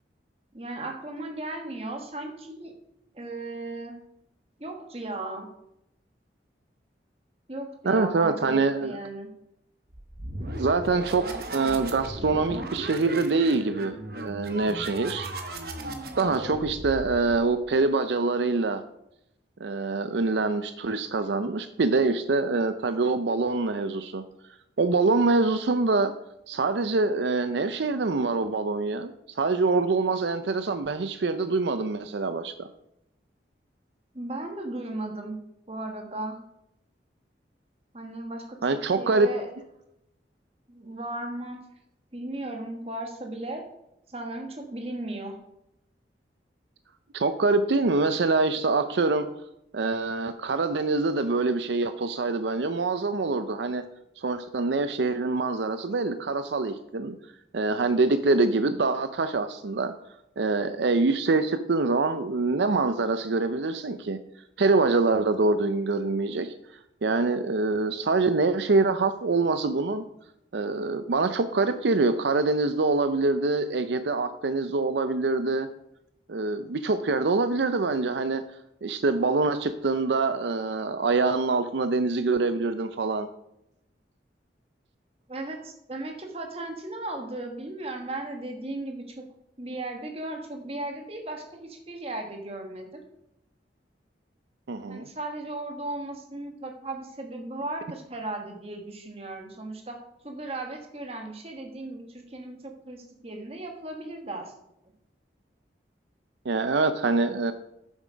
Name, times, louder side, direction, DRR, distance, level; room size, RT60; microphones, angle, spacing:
voice 1, 0.5-2.7 3.1-4.0 4.6-5.5 7.5-9.3 16.5-16.7 34.1-35.4 35.7-36.4 37.9-39.5 40.7-41.6 42.1-43.6 44.1-45.4 85.3-89.2 89.6-93.0 94.7-104.5, right 2 dB, 35° right, 3 dB, 1.5 m, -36 dB
voice 2, 7.9-9.0 10.6-15.3 16.2-18.8 19.6-24.2 24.8-26.1 26.5-32.7 38.6-39.3 47.1-49.3 49.7-53.8 54.2-57.2 57.5-59.9 60.4-64.2 64.6-66.5 67.0-70.0 70.5-75.7 76.3-78.4 78.8-83.3 94.7-95.1 106.5-107.5, right 3 dB, 75° right, 9 dB, 0.5 m, -25 dB
sound 1, 9.9-17.6, right 1 dB, 55° right, 1.2 m, -37 dB
8.3 x 7.3 x 5.1 m, 0.82 s
head